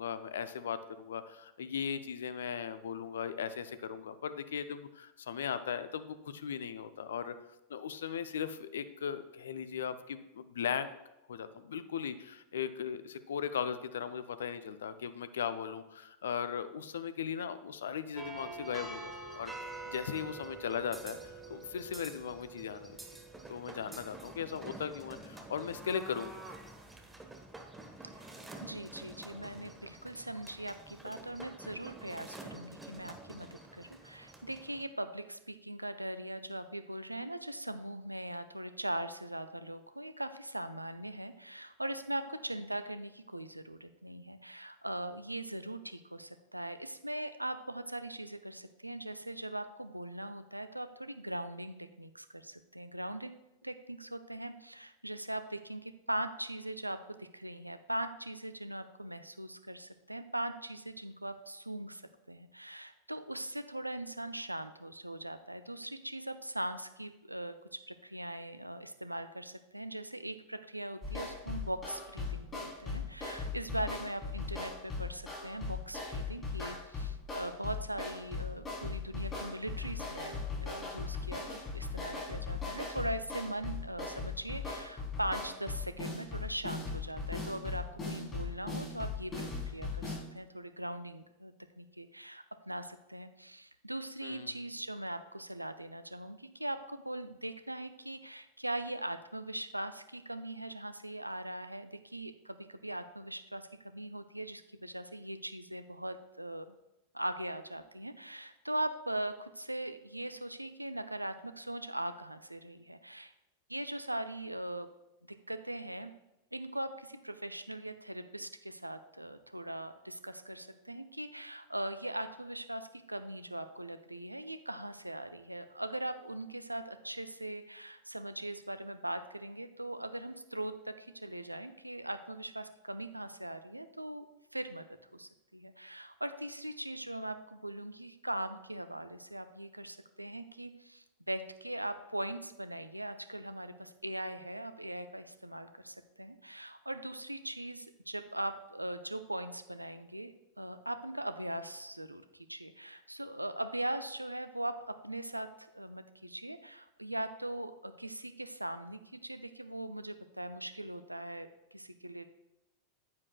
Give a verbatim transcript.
ऐसे बात करूँगा, ये-ये चीज़ें मैं बोलूँगा, ऐसे-ऐसे करूँगा। पर देखिए जब समय आता है तब वो कुछ भी नहीं होता और उस समय सिर्फ़ एक कह लीजिए आप कि ब्लैंक हो जाता हूँ। बिल्कुल ही एक ऐसे कोरे कागज़ की तरह मुझे पता ही नहीं चलता कि अब मैं क्या बोलूँ और उस समय के लिए ना वो सारी चीज़ें दिमाग से गायब हो जाती हैं और जैसे ही वो समय चला जाता है, तो फिर से मेरे दिमाग में चीज़ें आने लगती हैं। तो मैं जानना चाहता हूँ कि ऐसा होता क्यों है और मैं इसके लिए करूँ क्या? जी, समझी आपकी बात और मैं ज़रूर मेरा सुझाव देना चाहूँगी। देखिए, ये पब्लिक स्पीकिंग का डर या जो आप ये बोल रहे हैं ना, जो समूह में या थोड़े चार से ज़्यादा लोग हों, ये काफ़ी सामान्य है और इसमें आपको चिंता करने की कोई ज़रूरत नहीं है। अ, ये ज़रूर ठीक हो सकता है। इसमें आप बहुत सारी चीज़ें कर सकती हैं, जैसे जब आपको बोलना होता है, तो आप थोड़ी ग्राउंडिंग टेक्निक्स कर सकते हैं। ग्राउंडिंग टेक्निक्स होते हैं, जैसे आप देखेंगे पाँच चीज़ें जो आपको दिख रही हैं, पाँच चीज़ें जिन्हें आपको महसूस कर सकते हैं, पाँच चीज़ें जिनको आप सूँघ सकते हैं। तो उससे थोड़ा इंसान शांत हो हो जाता है। दूसरी चीज़ आप साँस की अ, कुछ प्रक्रियाएँ अ, इस्तेमाल कर सकते हैं। जैसे एक प्रक्रिया होती है जिसे हम बॉक्स ब्रीथिंग बोलते हैं। इस बारे में आप इंटरनेट पे पढ़ सकते हैं बॉक्स ब्रीथिंग ये अ, बहुत सारी अ, पूरी दुनिया में मिलिट्रीज़ थोड़ा ऐसे मन अ, सोचिए पाँच दस सेकंड में थोड़ा शांत हो जाना है। तो अगर आपको बोलना हो तो आप ये प्रक्रिया कर सकते हैं, थोड़ी ग्राउंडिंग तकनीकें अपना सकते हैं। हुँ, दूसरी हुँ। चीज़ जो मैं आपको सलाह देना चाहूँगी कि आपको बोल देखना है कि क्या ये आत्मविश्वास की कमी है जहाँ से ये आ रहा है? देखिए, कभी-कभी आत्मविश्वास की कमी होती है जिसकी वजह से ये चीज़ें बहुत अ, आगे आ जाती हैं। तो आप अ, खुद से ये सोचिए कि नकारात्मक सोच आ कहाँ से रही है? ये जो सारी अ, दिक्कतें हैं, इनको आप किसी प्रोफ़ेशनल या थेरेपिस्ट के साथ अ, थोड़ा डिस्कस कर सकते हैं कि अ, ये आत्मविश्वास की कमी जो आपको लग रही है, ये कहाँ से आ रही है? अगर आप उनके साथ अच्छे से समझिए इस बारे में बात करेंगे, तो अगर हम स्रोत तक ही चले जाएँ कि आत्मविश्वास की कमी कहाँ से आ रही है, तो फिर मदद हो सकती है। और तीसरी चीज़ जो मैं आपको बोलूँगी कि काम के हवाले से आप ये कर सकते हैं कि बैठ के आप पॉइंट्स बनाइए। आजकल हमारे पास एआई है, आप एआई का इस्तेमाल कर सकते हैं। और दूसरी चीज़ जब आप अ, जो पॉइंट्स बनाएँगे अ, आप उनका अभ्यास ज़रूर कीजिए। सो अ, अभ्यास जो है वो आप अपने साथ अ, मत कीजिए, या तो अ, किसी के सामने कीजिए। देखिए वो मुझे पता है मुश्किल होता है किसी के लिए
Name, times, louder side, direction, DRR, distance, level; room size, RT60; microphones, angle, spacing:
voice 1, 0.0-7.3 7.7-10.9 11.3-19.6 19.9-23.0 23.5-26.3 94.2-94.5, left 7 dB, 65° left, 12 dB, 0.5 m, -38 dB
sound 1, 18.2-34.8, right 2 dB, 10° right, 1.1 m, -48 dB
voice 2, 28.0-53.3 53.6-62.0 62.3-106.7 107.1-113.3 113.7-114.9 115.3-116.1 116.5-134.3 134.5-134.8 135.1-162.2, right 1 dB, 85° right, 11 dB, 0.4 m, -40 dB
sound 2, 71.0-90.2, left 4 dB, 20° left, 3.3 m, -39 dB
9.7 x 9.5 x 2.3 m, 0.93 s
figure-of-eight pair, 90°, 0 cm